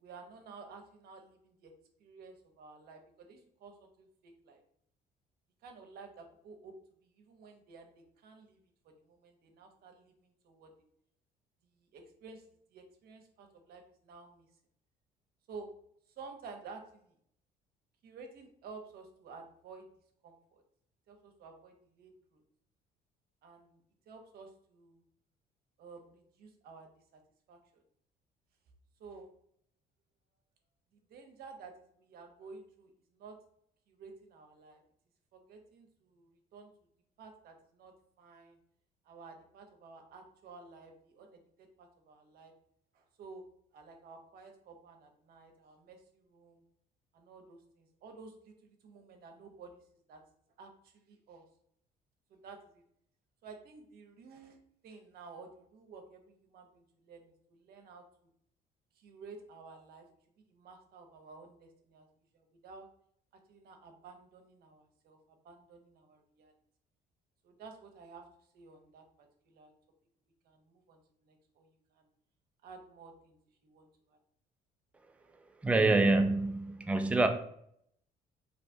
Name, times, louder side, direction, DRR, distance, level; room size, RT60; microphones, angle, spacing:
voice 1, 0.0-1.7 2.0-4.6 5.6-6.7 7.0-8.6 8.8-10.7 11.8-12.4 12.7-14.5 15.5-15.7 16.1-17.2 18.0-19.9 20.2-20.6 21.1-22.4 23.4-25.0 25.8-27.2 27.5-27.8 29.0-29.3 30.9-33.4 33.9-34.8 35.3-36.7 37.2-38.6 39.0-42.5 42.9-43.5 43.7-46.6 47.1-49.8 50.1-50.2 50.6-51.4 52.3-52.8 53.4-54.6 54.8-58.3 58.9-60.1 60.4-62.1 62.3-62.9 63.5-66.6 67.4-68.2 68.5-69.7 70.4-72.1 72.6-73.4 73.6-74.2, right 4 dB, 65° right, 4 dB, 0.7 m, -53 dB
voice 2, 75.6-77.3, right 2 dB, 5° right, 6 dB, 0.3 m, -26 dB
3.3 x 2.8 x 2.6 m, 0.68 s
cardioid pair, 110°, 17 cm